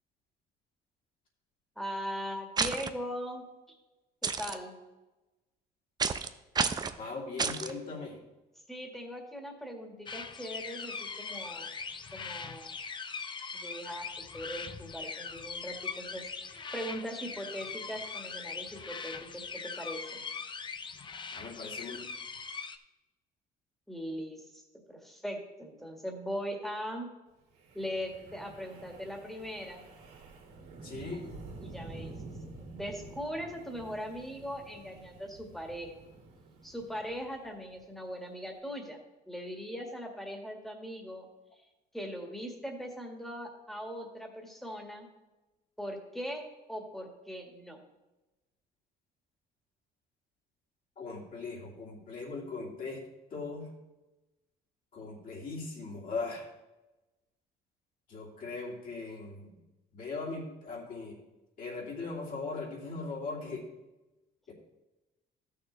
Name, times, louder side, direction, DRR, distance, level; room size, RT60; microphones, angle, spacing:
voice 1, 1.8-3.4 4.2-4.8 8.7-11.7 12.1-12.8 13.5-14.1 14.3-20.2 23.9-24.6 24.9-27.1 27.7-29.8 30.9-31.3 31.6-32.1 32.6-35.9 36.6-39.0 39.3-41.3 41.9-45.1 45.8-46.4 46.7-47.8, equal, ahead, 2 dB, 1.8 m, -40 dB
Wet Noise, 2.6-2.9 4.2-4.5 6.0-6.3 6.5-6.9 7.4-7.7, right 5 dB, 25° right, 0.5 m, -30 dB
voice 2, 7.0-8.2 21.3-22.0 30.8-31.3 51.0-53.0 53.3-53.7 54.9-56.5 58.1-59.5 59.9-61.2 61.6-63.7 64.5-64.6, left 3 dB, 55° left, -5 dB, 2.8 m, -39 dB
sound 1, 10.1-22.8, left 5 dB, 30° left, 0.6 m, -41 dB
Wind, 27.5-37.8, right 3 dB, 75° right, 2.3 m, -49 dB
13.5 x 6.6 x 3.3 m, 1.1 s
cardioid pair, 110°, 17 cm